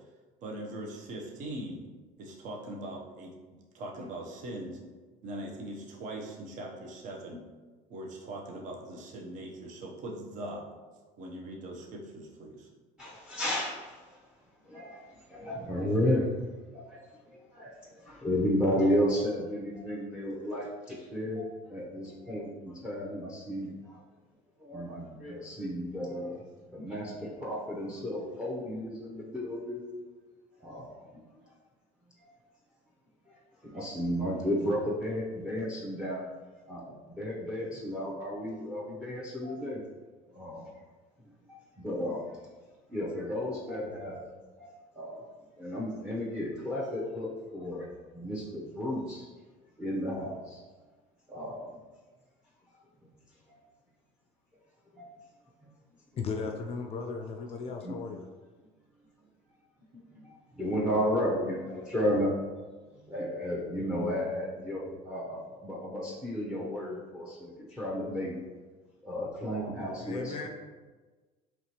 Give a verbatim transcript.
But in verse fifteen, it's talking about a, talking about sins. And then I think it's twice in chapter seven where it's talking about the sin nature. So put the when you read those scriptures, please. All right. Anybody else have anything they would like to share at this point in time? I see, um, I see the, the master prophet himself, Odie, is in the building. Um, I see my good brother Dan, dancing down, uh, dan dancing out. Are we, are we dancing today? Um, but uh, yeah, for those that have, uh, and I'm going to get clap it up for Mister Bruce in the house. Uh, Good afternoon, brother, and everybody else. How are you? Doing all right. You know, I'm trying to, uh, uh, you know, add your, uh, but I'm gonna steal your word for us. So if you're trying to make uh, clown house. Amen.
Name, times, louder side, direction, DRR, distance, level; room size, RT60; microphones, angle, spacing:
voice 1, 0.4-1.8 2.2-4.8 5.2-7.4 7.9-10.6 11.2-12.7, right 1 dB, 50° right, -1 dB, 0.8 m, -41 dB
voice 2, 13.0-14.3 14.6-16.3 16.7-24.0 24.6-26.4 26.7-29.8 30.6-31.2 32.3-32.4 33.2-33.4 33.6-36.3 36.7-39.8 40.3-40.7 41.5-42.4 42.9-44.2 44.6-44.7 44.9-45.3 45.6-49.3 49.8-50.6 51.3-51.7 53.5-53.6 54.9-55.1 57.8-58.0 59.9-62.3 63.1-68.4 69.0-70.5, equal, 5° right, -5 dB, 0.7 m, -33 dB
voice 3, 56.2-58.3 70.0-70.5, left 4 dB, 40° left, 4 dB, 0.4 m, -36 dB
4.8 x 3.0 x 2.9 m, 1.3 s
cardioid pair, 125°, 16 cm